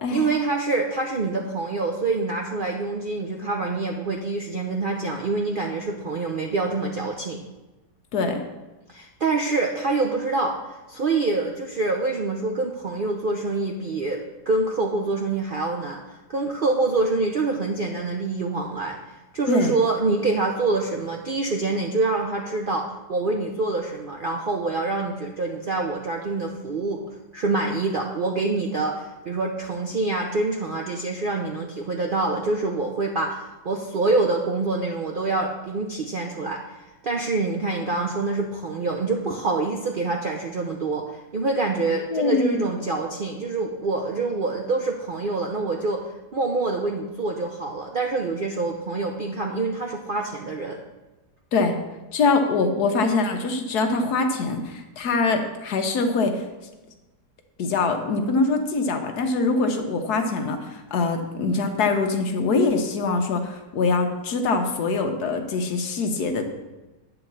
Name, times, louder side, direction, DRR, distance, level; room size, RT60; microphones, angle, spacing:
voice 1, 0.1-7.4 8.9-19.0 19.3-27.1 27.3-50.8, right 3 dB, 85° right, 1 dB, 0.4 m, -26 dB
voice 2, 42.1-42.6 51.5-51.8 52.1-56.4 57.6-66.4, left 3 dB, 70° left, 5 dB, 1.4 m, -23 dB
9.4 x 3.9 x 7.2 m, 1.1 s
omnidirectional pair, 1.8 m